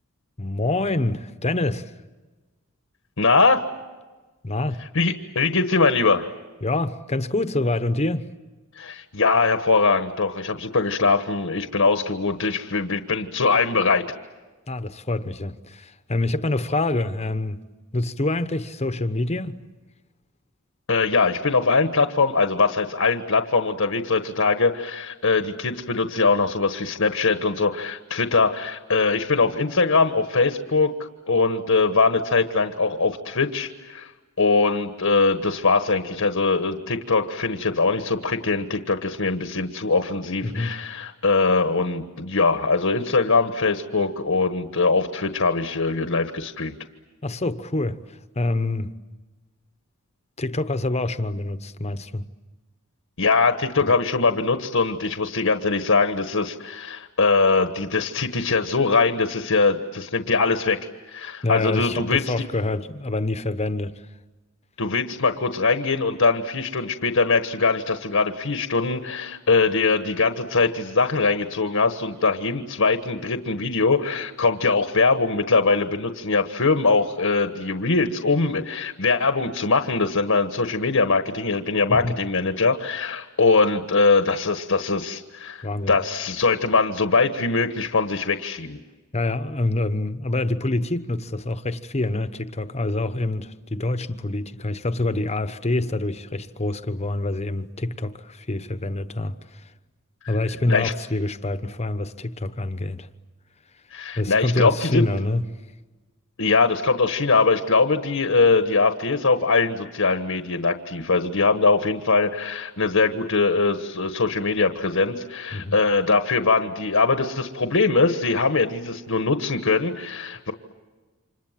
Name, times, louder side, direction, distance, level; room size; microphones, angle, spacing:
voice 1, 0.4-1.9 4.4-4.8 6.6-8.3 14.7-17.6 17.9-19.6 40.4-40.8 47.2-48.9 50.4-52.3 53.9-54.0 61.4-64.0 81.9-82.2 85.6-85.9 89.1-99.7 100.3-103.1 104.2-105.5 115.5-115.7, left 2 dB, 30° left, 1.0 m, -26 dB
voice 2, 3.2-3.6 4.9-6.3 8.8-14.0 20.9-34.1 34.4-46.7 53.2-62.2 64.8-88.8 100.7-100.9 103.9-105.1 106.4-120.5, left 4 dB, 70° left, 1.4 m, -22 dB
29.5 x 26.5 x 7.6 m
head